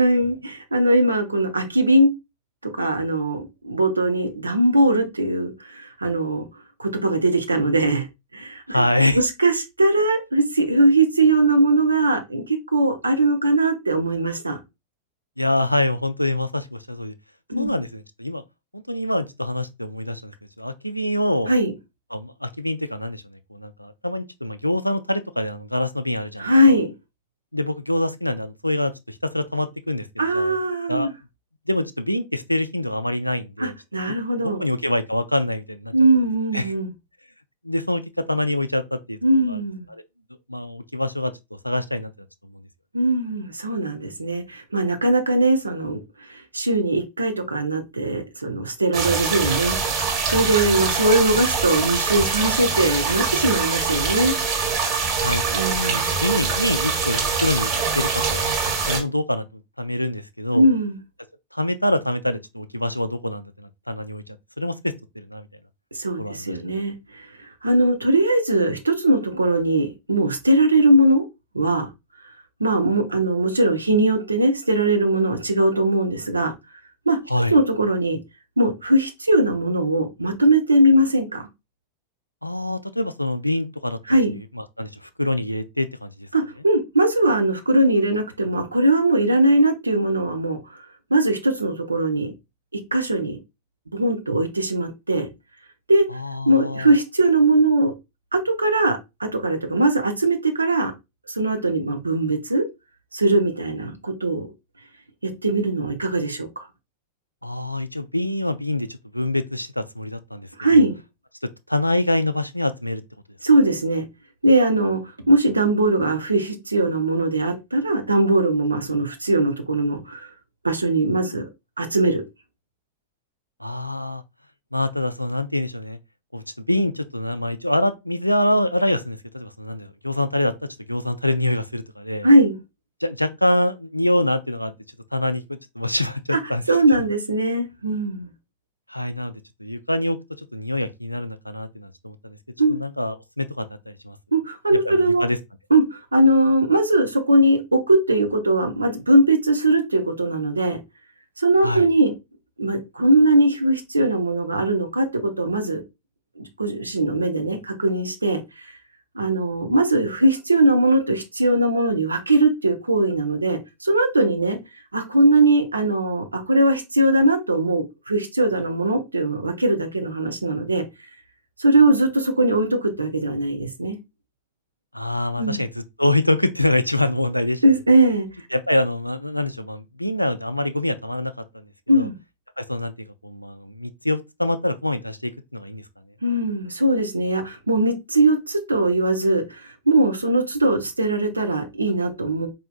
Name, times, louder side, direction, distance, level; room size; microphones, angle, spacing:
voice 1, 0.0-2.1 2.8-6.4 6.8-8.1 8.3-8.8 9.1-9.5 9.8-14.6 17.5-17.7 21.5-21.7 26.4-26.9 30.2-31.1 33.6-34.6 35.9-36.9 39.2-39.9 42.9-46.0 46.3-49.8 50.3-54.4 55.5-56.2 60.5-61.0 65.9-67.3 67.6-71.2 71.5-71.9 72.6-76.5 77.1-77.2 77.5-78.2 78.6-81.5 84.1-84.3 86.3-90.6 91.1-92.3 92.9-93.4 93.9-95.3 95.9-96.1 96.5-97.9 98.3-100.9 101.3-102.6 103.1-104.5 105.2-106.7 110.6-111.0 113.4-114.0 114.4-115.0 115.3-120.3 120.6-121.5 121.8-122.2 132.2-132.6 136.3-136.4 136.7-138.3 142.6-142.8 144.3-145.3 145.7-150.8 151.4-152.2 152.6-155.8 156.4-158.4 159.1-164.6 164.9-170.8 171.6-174.0 175.4-175.6 177.6-178.3 181.9-182.2 186.2-189.6 189.9-192.5, right 1 dB, 80° right, 0.7 m, -20 dB
voice 2, 8.7-9.2 15.4-17.1 17.6-18.4 18.7-20.3 20.6-21.5 22.1-26.7 27.5-30.6 30.9-31.1 31.7-33.7 34.1-34.2 34.6-35.9 36.5-36.7 37.6-39.2 39.5-39.6 40.5-42.1 55.2-58.4 58.9-60.7 61.5-64.2 64.6-65.5 66.2-66.5 77.3-77.6 82.4-84.0 84.3-86.3 96.1-97.0 107.4-110.9 111.7-113.0 123.6-124.2 124.7-126.0 126.3-130.5 130.9-132.3 133.0-134.7 135.1-136.6 138.9-139.3 139.6-142.4 142.7-144.2 144.8-145.4 151.6-151.9 174.9-177.6 178.5-182.1 182.6-182.9 183.2-185.8, left 1 dB, 90° left, 0.3 m, -25 dB
sound 1, 48.9-59.0, right 5 dB, 40° right, 1.4 m, -24 dB
4.4 x 2.6 x 2.4 m
figure-of-eight pair, 90°, 0 cm